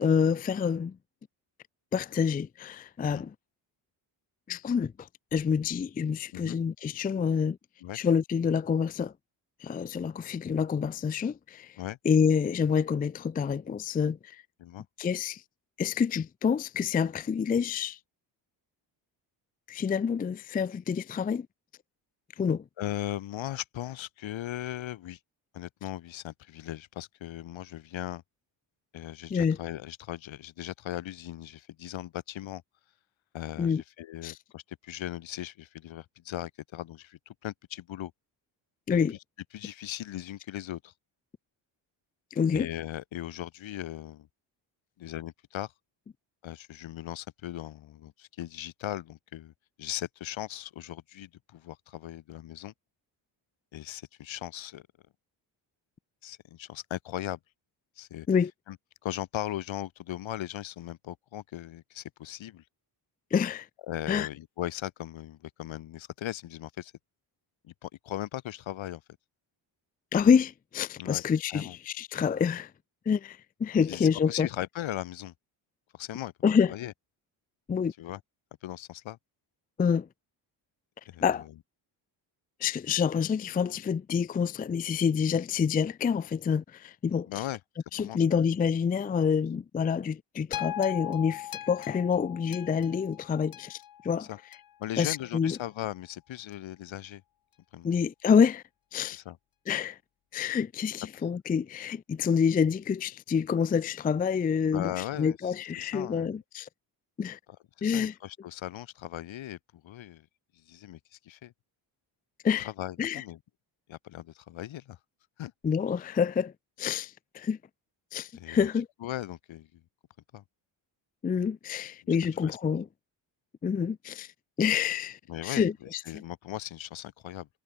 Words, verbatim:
heu, faire, heu, partager. Hem, du coup, je me dis je me suis Mmh posé mh. une question, heu, Ouais, sur le fil de la conversa heu, sur la fil de la conversation ouais, et j'aimerais connaître ta réponse. Heu, dis-moi. qu'est-ce est-ce que tu penses que c'est un privilège, finalement, de faire du télétravail ou non? Heu, moi, je pense que oui. Honnêtement, oui, c'est un privilège parce que moi, je viens, heu, j'ai déjà Ouais. travaillé j'ai trava j'ai déjà travaillé à l'usine, j'ai fait dix ans de bâtiment, heu, Mmh. j'ai fait, heu, quand j'étais plus jeune au lycée, j'ai fait livreur pizza et cetera, donc j'ai fait tout plein de petits boulots, les plus Oui. les plus difficiles les unes que les autres OK. et heu et aujourd'hui, heu, des années plus tard, heu, je je me lance un peu dans dans tout ce qui est digital, donc heu, j'ai cette chance aujourd'hui de pouvoir travailler de la maison et c'est une chance, heu C'est une chance incroyable. C'est Oui. même quand j'en parle aux gens autour de moi, les gens ils sont même pas au courant que que c'est possible. Heu, ils voient ça comme, ils me voient comme un extraterrestre. Ils me disent: «Mais en fait, c'est» ils pen ils croient même pas que je travaille, en fait. Ah oui? Parce Ouais, que tu carrément. tu travailles OK, C'est c'est pas je possible, vois. il travaille pas, à la maison. Forcément, il peut pas travailler, Oui. tu vois? Un peu dans ce sens-là Mmh. et Bah, heu, parce que j'ai l'impression qu'il faut un petit peu déconstruire, mais c'est c'est déjà c'est déjà le cas, en fait, hein. Mais bon, bah, ouais, j'ai ça l'impression qu'on commence, est ouais. dans l'imaginaire, heu, voilà, du du travail, on est forcément obligé d'aller au travail, tu C'est vois? ça. Moi, les Parce jeunes que d'aujourd'hui, ça va, mais c'est plus, heu, les les âgés qui comprennent pas. les ah ouais? C'est ça. Qu'est-ce qu'ils font? OK. Ils te sont déjà dit que tu tu comment ça tu travailles, heu, donc Bah, tu travailles ouais, pas su c'est ça, sur, hein. heu Bah, c'est ça, une fois j'étais au salon, je travaillais et pour eux, heu, ils se disaient: «Mais qu'est-ce qu'il fait?» «Il travaille». «Non mais il a pas l'air de travailler là» non? et du coup, ouais, donc heu, ils comprennent pas. Mmh mh. Oui, Juste je du respect. comprends. Mmh mh. Mais ouais, c'est c'est moi pour moi, c'est une chance incroyable.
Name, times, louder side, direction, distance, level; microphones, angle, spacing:
voice 1, 0.0-1.0 1.9-3.3 4.5-7.6 7.9-9.1 9.6-11.8 12.0-14.4 15.0-15.4 15.8-18.0 19.7-21.5 22.4-22.6 29.3-29.6 33.6-33.8 34.2-34.4 38.9-39.1 42.3-42.7 58.3-58.5 63.3-63.7 64.1-64.3 70.1-72.7 73.1-74.5 76.4-76.7 77.7-77.9 79.8-80.1 81.2-81.5 82.6-87.3 87.9-94.3 95.0-95.6 97.8-98.6 98.9-99.2 99.7-100.0 100.3-106.7 107.2-107.4 107.8-108.1 112.4-112.7 113.0-113.2 115.6-116.5 116.8-117.6 118.1-118.9 121.2-122.9 123.6-124.3 124.6-126.0, left 6 dB, 20° left, 0.4 m, -27 dB
voice 2, 22.8-25.2 25.5-28.2 28.9-32.6 33.3-38.1 38.9-39.0 39.5-40.9 42.5-44.3 45.0-45.7 46.4-49.5 49.8-52.7 53.7-54.8 56.2-57.4 58.0-58.3 58.7-58.8 59.0-62.6 63.9-66.9 67.8-69.0 71.0-71.2 71.5-71.8 73.9-75.3 75.9-76.3 76.7-76.9 78.0-78.2 78.6-79.2 81.1-81.4 87.3-87.6 88.0-88.4 92.8-92.9 94.2-94.4 94.8-97.2 97.7-98.0 99.1-99.4 104.6-106.4 107.8-109.6 109.8-110.3 110.7-111.0 111.3-111.5 112.6-113.4 113.9-115.0 115.4-115.5 118.4-118.7 119.0-119.8 120.3-120.4 122.0-122.2 122.4-122.6 125.3-125.7 126.1-127.5, left 13 dB, 75° left, 2.1 m, -38 dB
sound 1, 90.5-94.9 95.5-95.6, left 11 dB, 45° left, 0.8 m, -39 dB
cardioid pair, 80°, 47 cm